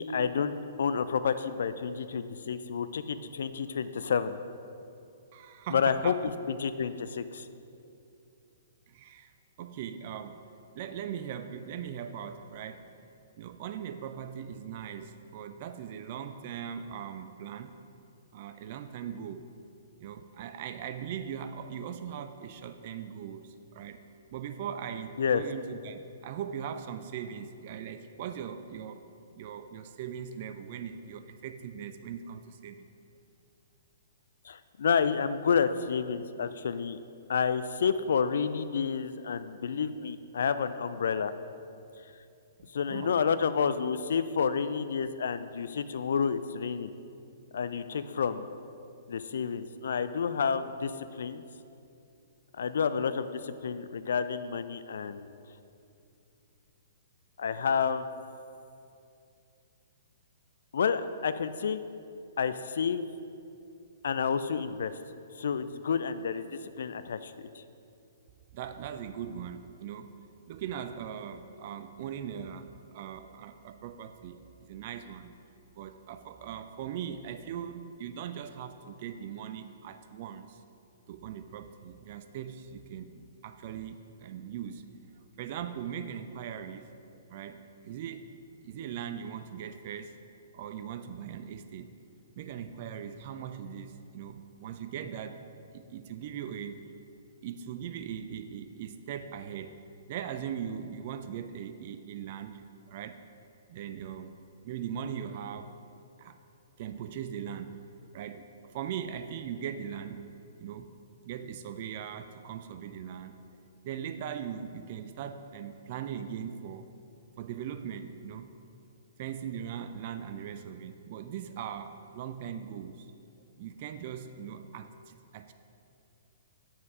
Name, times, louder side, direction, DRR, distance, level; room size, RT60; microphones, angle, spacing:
voice 1, 0.0-4.4 5.7-6.1 6.5-7.5 25.2-25.4 34.4-37.0 37.3-41.3 42.7-46.9 47.5-48.5 49.1-51.4 52.5-55.4 57.4-58.1 60.7-61.8 62.4-63.1 64.0-64.9 65.4-66.5 66.8-67.6, left 6 dB, 60° left, 12 dB, 0.3 m, -29 dB
voice 2, 5.3-6.3 8.9-9.3 9.6-10.4 10.7-12.8 13.4-17.7 18.3-19.4 20.0-24.0 24.3-29.0 29.3-32.9 42.9-43.2 68.5-70.1 70.4-75.4 75.8-80.6 81.1-84.9 85.4-88.3 88.6-90.2 90.5-92.0 92.4-95.4 95.7-96.8 97.4-99.8 100.1-103.2 103.7-104.3 104.6-105.7 106.2-106.4 106.8-110.3 110.6-111.0 111.2-113.4 113.8-116.9 117.4-118.5 119.2-123.1 123.6-125.5, right 8 dB, 40° right, 9 dB, 0.3 m, -40 dB
7.2 x 5.7 x 5.0 m, 2.6 s
figure-of-eight pair, 115°, 0 cm